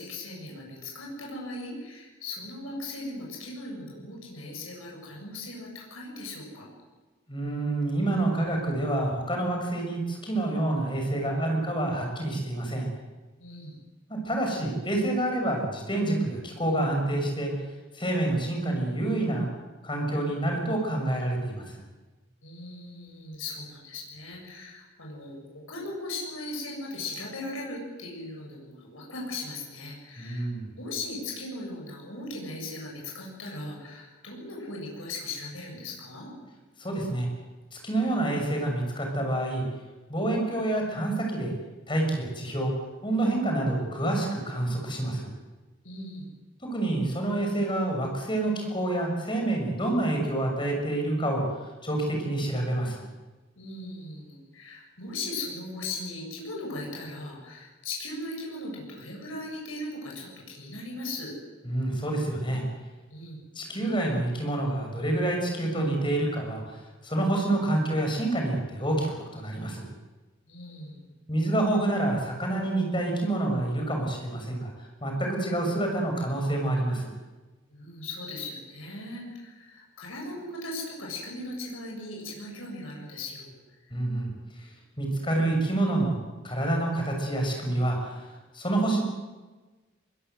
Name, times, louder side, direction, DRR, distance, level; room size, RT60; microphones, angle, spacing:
voice 1, 0.0-6.7 13.4-13.8 22.4-30.5 30.8-36.3 45.8-46.3 53.6-61.3 63.1-63.4 70.5-71.1 77.7-83.6, left 2 dB, 80° left, -1 dB, 7.8 m, -38 dB
voice 2, 7.3-12.9 14.1-17.5 17.9-19.5 19.8-21.8 30.2-30.7 36.8-37.3 37.7-39.6 40.1-41.5 41.9-42.7 43.0-45.3 46.6-51.4 51.8-53.1 61.6-62.6 63.5-69.9 71.3-77.1 83.9-84.7 85.0-86.2 86.4-89.0, right 1 dB, 25° left, 1 dB, 6.4 m, -28 dB
23.0 x 23.0 x 8.1 m, 1.2 s
head